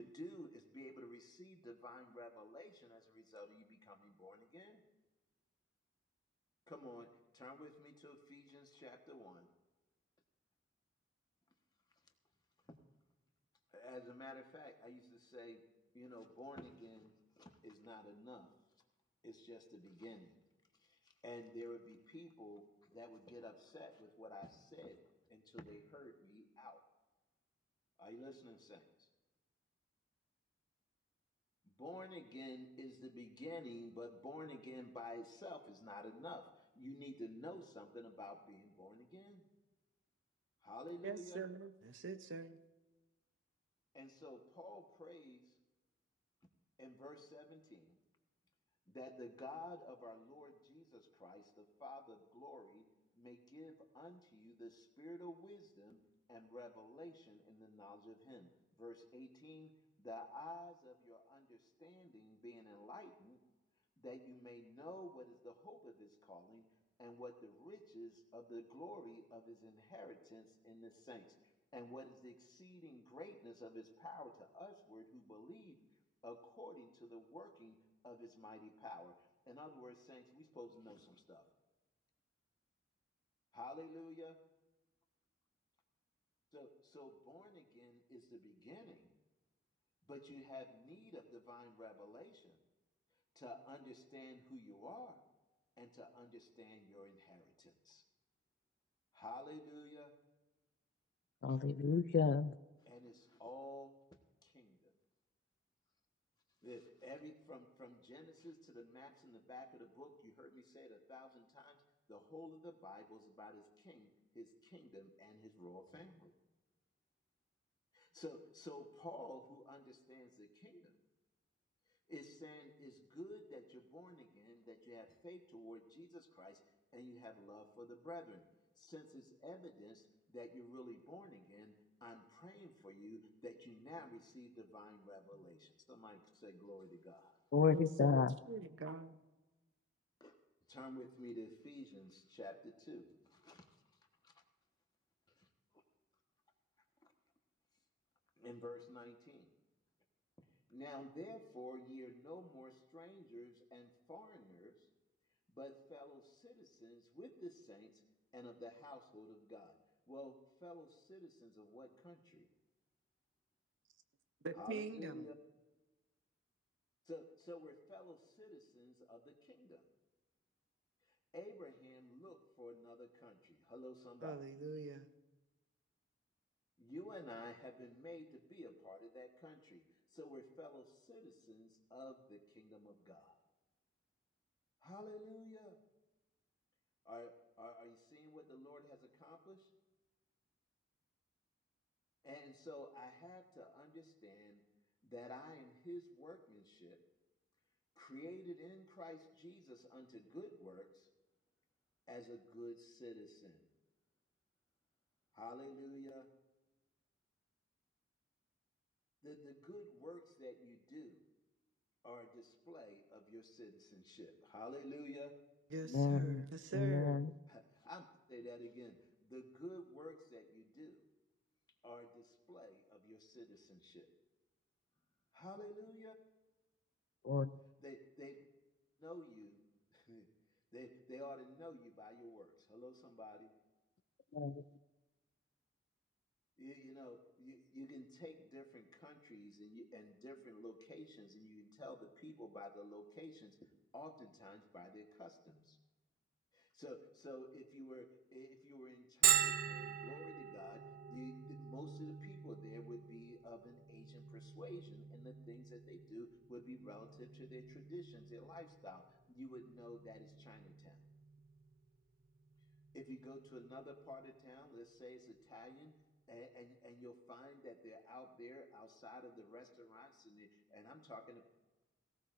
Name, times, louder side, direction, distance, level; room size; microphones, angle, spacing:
voice 1, 0.0-4.8 6.7-7.1 7.3-9.5 13.7-15.6 15.9-18.5 19.2-20.3 20.8-25.0 25.3-26.8 28.0-29.1 31.6-39.5 40.6-41.4 43.9-45.6 46.8-48.0 48.9-52.9 53.1-56.0 56.3-58.5 58.8-63.4 64.0-66.6 67.0-75.8 76.2-77.8 78.0-81.4 83.5-84.4 86.5-89.1 90.0-92.6 93.3-95.2 95.8-98.0 99.1-100.1 102.8-103.9 104.4-104.9 106.6-111.8 112.1-114.1 114.3-116.3 117.9-120.9 122.1-126.6 126.9-128.4 128.8-131.7 132.0-137.4 140.2-140.3 140.7-143.8 144.2-144.4 145.4-145.5 145.7-145.8 147.0-147.1 148.4-149.5 150.7-154.7 155.5-158.0 158.3-159.8 160.1-162.5 164.5-165.4 167.1-169.8 171.3-174.4 176.8-179.8 180.1-183.4 184.8-185.8 187.0-187.3 187.6-189.7 192.2-194.6 195.0-197.0 198.0-201.1 202.1-203.6 205.3-206.3 209.2-211.2 212.0-215.4 217.5-218.0 218.3-221.0 221.8-224.1 225.3-226.2 227.8-228.4 229.0-229.6 229.9-230.3 230.7-233.5 236.6-243.6 243.9-245.8 246.5-261.0 262.9-265.9 266.3-271.4, left 1 dB, 20° left, 1.3 m, -54 dB
voice 2, 41.0-42.6 137.7-139.1 164.4-165.2 174.2-175.1 215.7-217.2, right 3 dB, 85° right, 0.8 m, -45 dB
voice 3, 101.4-102.5 137.5-138.3 215.9-216.4 216.7-217.3 227.2-227.5 234.4-234.5, left 5 dB, 55° left, 0.3 m, -33 dB
Bell, 249.2-264.7, right 10 dB, 50° right, 0.5 m, -42 dB
17.5 x 17.5 x 2.6 m
head